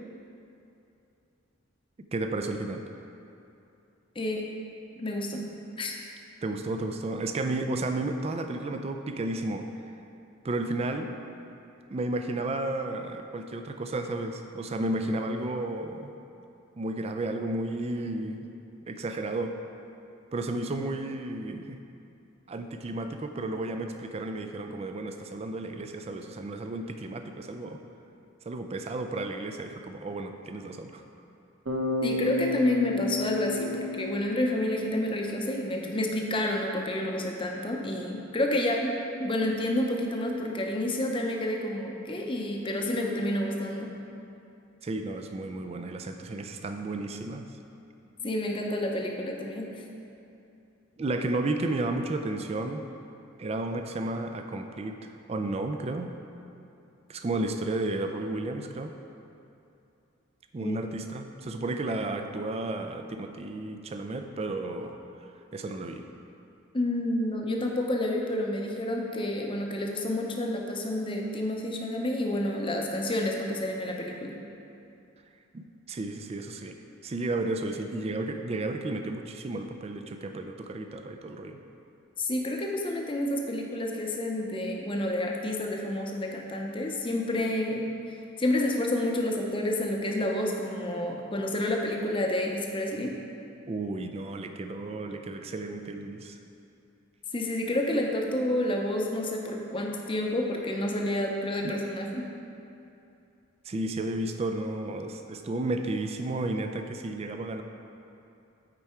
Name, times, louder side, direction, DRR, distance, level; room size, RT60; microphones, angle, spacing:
voice 1, 2.1-2.8 6.4-9.7 10.4-11.1 11.9-16.1 16.8-18.4 18.9-19.5 20.3-21.8 22.5-27.8 28.4-31.0 44.8-47.4 51.0-52.8 53.4-56.1 57.1-58.9 60.5-65.0 65.5-66.1 75.5-76.8 77.0-81.6 93.7-96.4 101.6-101.7 103.6-107.6, right 2 dB, 30° right, 6 dB, 0.3 m, -32 dB
voice 2, 4.2-4.5 5.0-5.5 5.8-6.0 32.0-43.9 48.2-49.7 60.6-60.8 66.7-74.4 82.2-87.9 88.4-93.1 97.3-102.3, left 1 dB, 25° left, 1 dB, 0.7 m, -29 dB
Bass guitar, 31.7-35.6, left 2 dB, 70° right, 1.3 m, -32 dB
8.9 x 4.7 x 4.3 m, 2.7 s
head